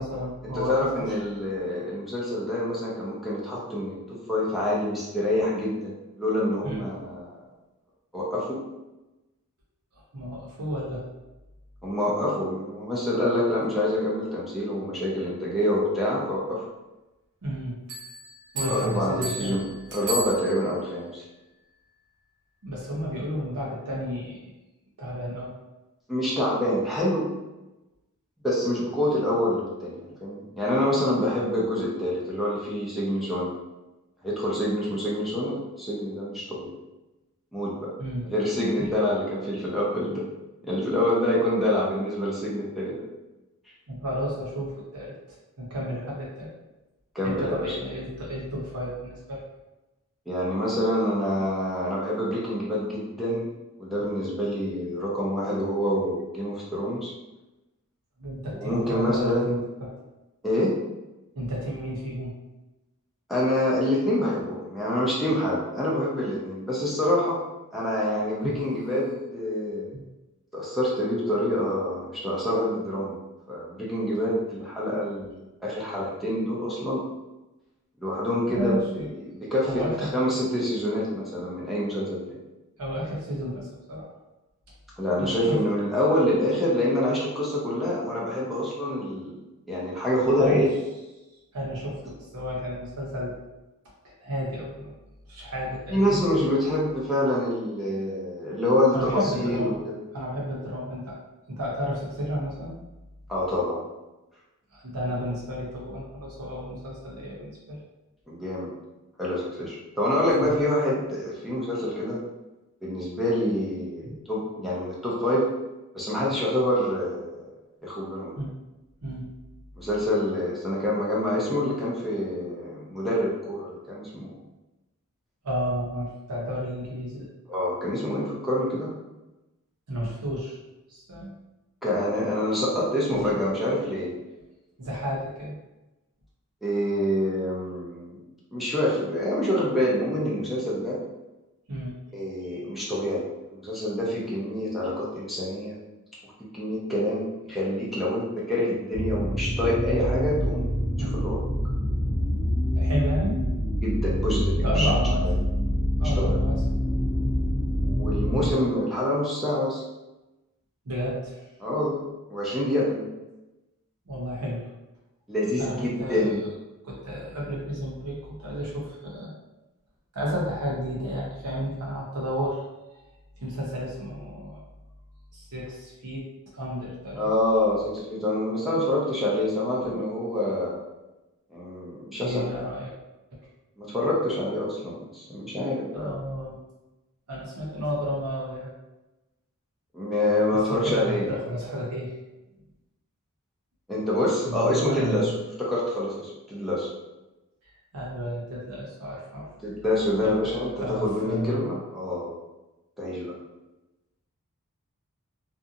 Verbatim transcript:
مثلًا أنت هو تعرف إن ال المسلسل ده مثلًا كان ممكن يتحط من الtop five عادي مستريّح جدًا، لولا إن هُم إمم. وقّفوه؟ هُم وقّفوه والّا هُم وقّفوا، الممثل قال لك لأ مش عايز أكمّل تمثيل ومشاكل إنتاجية وبتاع، فوقّفوا. إمم. وقفوا والخامس بعد نزل كام؟ السيزون الرابع تقريبًا أو الخامس. بس هُم بيقولوا إن بعد التاني تعبان أوي. مش تعبان، حلو، بس مش بقوة الأول والتاني يعني فاهمني؟ يعني أنا مثلًا باحب الجزء التالت اللي هو اللي فيه سجن سونا، هيدخل سجن اسمه سجن سونا، السجن ده مش طبيعي، موت بقى، إمم. غير السجن الدلع اللي كان فيه في الأول ده، يعني اللي في الأول ده هيكون دلع بالنسبة للسجن التاني ده. خلاص هاشوفه التالت، نكمّل لحد التالت. أنت كمّل يا طَب إيه باشا. ال إيه الت إيه الtop five بالنسبة لك؟ يعني مثلًا أنا أنا باحب Breaking Bad جدًا، وده بالنسبة لي رقم واحد وهو وGame of Thrones. أنت الteam وممكن بتاعك والّا مثلًا الteam بتاعتي؟ إيه؟ أنت team مين فيهم؟ أنا الاتنين باحبهم، يعني أنا مش team حد، أنا باحب الاتنين، بس الصراحة أنا يعني إمم. Breaking Bad اتأثّرت بيه بطريقة مش طبيعية، أصل أنا باحب الدراما، فBreaking Bad الحلقة ال آخر حلقتين دول أصلًا لوحدهم لأ كده ب بُص، هو بيكفّي آخر خمس، ست سيزونات مثلًا من أي مسلسل تاني. هو آخر season بس بصراحة. لأ أنا شايف إن شُفت من الأول للآخر لإن أنا عِشت القصة كلّها وأنا باحب أصلًا ال يعني الحاجة آخُدها إيه. بُص، أنا شُفته بس هو كان مسلسل كان هادي أوي، ما فيش حاجة في فاهمني؟ ناس مش بتحب فعلًا ال اللي هو أنا باحب التفاصيل الدراما، وكده. أنا باحب الدراما. أنت أنت تعرف succession مثلًا؟ آه طبعًا. ده أنا بالنسبة لي top one خلاص، هو أول مسلسل ليّا بالنسبة لي. جامد. حلو Succession. طب أنا أقول لك بقى في اتفرّجت واحد في مسلسل كده بالنسبة لي top يعني من الtop five بس ما حدش يعتبر آه، ياخد باله منه. إمم. إمم. مسلسل استنى كده أمّا أجمّع اسمه اللي كان في مدرب كورة اللي كان اسمه آه عارفه بتاع الدوري الإنجليزي ده. آه، كان اسمه إيه فكّرني كده؟ أنا ما شفتوش بس كان أنا سقطت اسمه في فجأة مش عارف ليه. زي حاجة كده. آمم، مش واخد يعني مش واخد بالي، المهم إن المسلسل ده إمم. آآ، مش طبيعي، المسلسل ده فيه كمية علاقات إنسانية، وفيه كمية كلام يخلّيك لو أنت كاره الدنيا ومش طايق أي حاجة تقوم تشوف اللي وراك. حلو يعني؟ جدًا positively ده مش أربع مش طبيعي، مواسم مش أربع طبيعي. مواسم والموسم الحلقة نُص ساعة بس. بجد؟ آه والله، و20 دقيقة كمان. والله حلو. لذيذ أنا كنت جدًا. كنت قبل Prison Break كنت عايز أشوف كنت عايز أبدأ حاجة جديدة يعني فاهمني، فأنا قعدت أدوّر في مسلسل اسمه six feet under تقريبًا. آه six feet under بس أنا ما اتفرّجتش عليه، سمعت إن هو يعني مش أحسن إيه حاجة. رأيك؟ ما اتفرّجتش عليه أصلًا، بس مش عارف بقى. آه، أنا سمعت إن هو دراما أوي يعني، ما ما بس هو اتفرّجش كده هنبدأ عليه. خلاص حاجة تاني. أنت بُص آه، اسمه ted الموضوع lasso افتكرت خلاص اسمه ted lasso. أيوه تيد لاسو، عارفه عارفه. ted lasso ده يا باشا أنت تاخد تعرف منّي الكلمة آه، تعيش بقى.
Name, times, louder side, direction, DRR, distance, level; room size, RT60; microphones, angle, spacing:
voice 1, 0.0-1.1 6.6-6.8 10.1-11.0 17.4-17.8 18.5-19.6 22.6-24.4 25.0-25.5 38.0-38.3 38.8-38.9 43.9-45.1 45.6-46.5 47.2-49.4 58.2-59.9 61.4-62.3 68.4-68.5 69.9-70.0 78.5-79.1 79.7-80.5 82.8-84.1 85.2-85.6 90.4-90.6 91.5-93.4 94.2-94.9 95.3-96.2 98.9-99.8 100.1-101.2 101.5-102.8 104.7-107.8 110.4-110.6 114.0-114.1 118.3-118.6 119.0-119.3 125.4-127.3 129.9-130.6 130.9-131.3 133.1-133.3 134.8-135.5 141.7-141.9 142.5-142.6 151.0-151.1 152.7-153.4 154.5-155.2 156.0-156.6 160.9-161.4 164.1-164.7 165.6-166.2 166.8-169.3 170.1-172.6 172.9-173.0 173.4-174.6 175.3-176.3 176.5-177.2 179.8-180.0 182.2-182.9 185.9-186.6 187.3-188.7 190.5-192.1 194.5-195.3 197.7-199.5 200.2-201.6, equal, 85° right, -4 dB, 0.7 m, -32 dB
voice 2, 0.5-5.9 6.2-7.3 8.1-8.6 11.8-16.6 18.6-19.7 19.9-21.2 26.1-27.3 28.4-33.5 34.2-36.7 37.5-37.9 38.2-40.3 40.6-43.1 47.1-47.8 50.3-53.5 53.8-57.1 58.5-59.6 60.4-60.8 63.3-67.4 67.7-69.9 70.5-73.2 73.5-77.0 78.0-78.8 79.1-79.8 80.1-82.4 85.0-89.4 89.7-90.7 95.9-100.0 103.3-103.8 108.3-108.7 109.2-112.2 112.8-115.5 115.9-117.4 117.8-118.3 119.8-124.3 127.5-128.9 131.8-134.2 136.6-138.2 138.5-141.0 142.1-145.8 146.2-151.4 153.8-154.9 156.0-156.4 157.8-159.8 161.6-162.0 162.3-163.1 165.3-166.4 177.1-180.8 181.5-182.5 183.8-186.2 189.9-191.3 193.9-195.3 195.6-196.9 199.6-202.3 203.0-203.3, left 1 dB, ahead, -7 dB, 0.5 m, -26 dB
sound 1, 17.9-20.9, right 1 dB, 50° right, 0.9 m, -35 dB
sound 2, 148.9-158.5, equal, 50° left, 0.5 m, -26 dB
2.6 x 2.5 x 2.5 m, 1.0 s
head